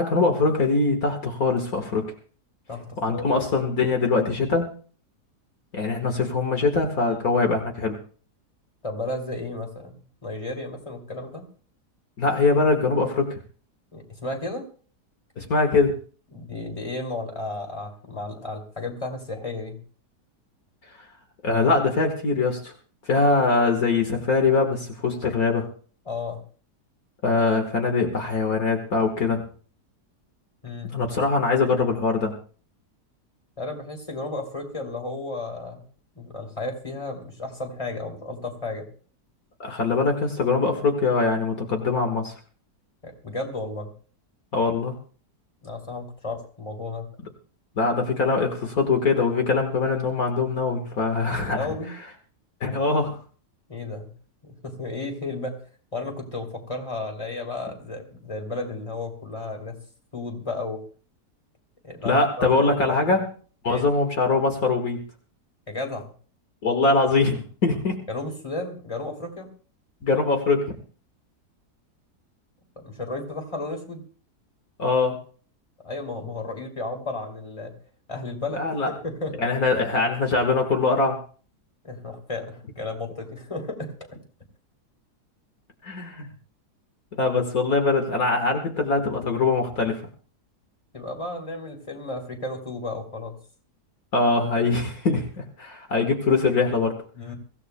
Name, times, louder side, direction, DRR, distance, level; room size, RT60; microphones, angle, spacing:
voice 1, 0.0-2.0 3.0-4.7 5.7-8.0 12.2-13.4 15.4-16.0 21.4-22.7 23.1-25.7 27.2-29.4 30.9-32.3 39.6-42.3 44.5-44.9 47.8-51.7 52.6-53.2 62.0-63.2 63.6-65.0 66.6-68.0 70.0-70.7 74.8-75.2 78.5-78.9 79.4-81.2 85.8-86.3 87.2-90.0 94.1-97.0, left 3 dB, 60° left, 3 dB, 2.0 m, -22 dB
voice 2, 2.7-3.4 7.1-7.2 8.8-9.9 10.2-11.5 13.9-14.6 16.3-19.8 26.1-26.4 30.6-30.9 33.6-35.8 36.1-38.9 43.0-43.9 45.6-47.1 51.6-51.9 53.7-54.1 54.4-55.6 55.9-59.8 60.1-60.8 61.8-63.2 63.7-63.8 65.7-66.1 68.1-69.5 72.8-74.0 75.8-77.7 78.1-79.4 81.8-83.9 90.9-93.4 97.1-97.3, left 2 dB, 20° left, 3 dB, 2.7 m, -33 dB
24.0 x 16.0 x 2.2 m, 0.41 s
omnidirectional pair, 1.8 m